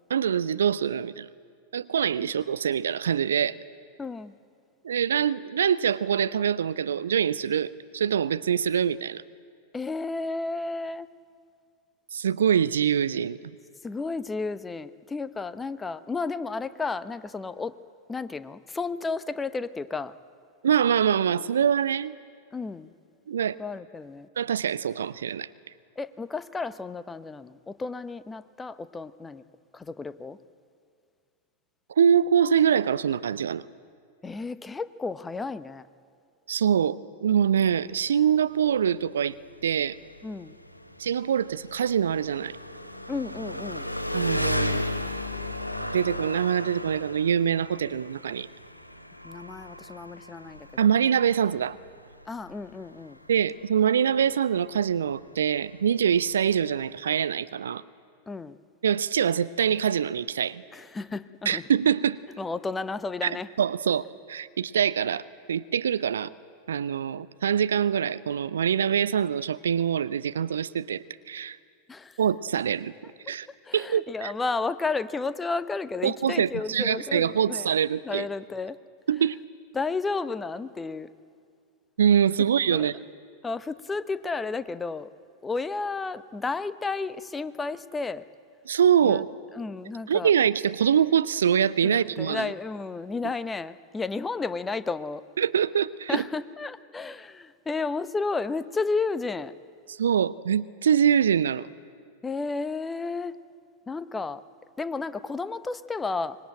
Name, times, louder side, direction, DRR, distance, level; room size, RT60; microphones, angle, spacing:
voice 1, 0.1-1.3 1.7-3.6 4.8-9.2 12.1-13.5 20.6-22.2 23.3-23.6 24.4-25.5 32.0-33.6 36.5-39.3 39.6-40.0 41.0-42.5 44.1-44.8 45.9-48.5 50.8-51.8 53.3-57.8 58.8-60.6 61.5-62.2 63.2-66.3 66.7-71.6 72.2-72.9 73.3-73.5 73.7-74.3 76.0-78.3 79.1-79.4 82.0-83.0 88.7-89.3 90.1-92.5 95.4-96.2 100.0-101.7, right 8 dB, 65° right, 15 dB, 0.6 m, -24 dB
voice 2, 4.0-4.3 9.7-11.1 13.8-17.8 18.1-20.1 22.5-22.9 23.6-24.3 26.0-29.4 29.7-30.4 34.2-35.8 40.2-40.6 43.1-43.9 49.2-50.7 52.3-53.2 58.3-58.6 60.7-61.6 62.4-63.5 71.9-72.2 73.3-73.4 73.6-77.7 78.0-78.8 79.7-81.1 82.7-82.9 83.4-85.1 85.4-88.2 89.0-89.2 89.5-90.3 91.8-95.2 96.1-99.5 102.2-103.4 103.9-104.4 104.8-106.4, left 4 dB, 15° left, 13 dB, 0.9 m, -32 dB
Engine, 37.4-56.9, left 1 dB, 85° left, 1.2 m, -36 dB
25.0 x 21.5 x 8.9 m, 2.3 s
figure-of-eight pair, 90°, 0 cm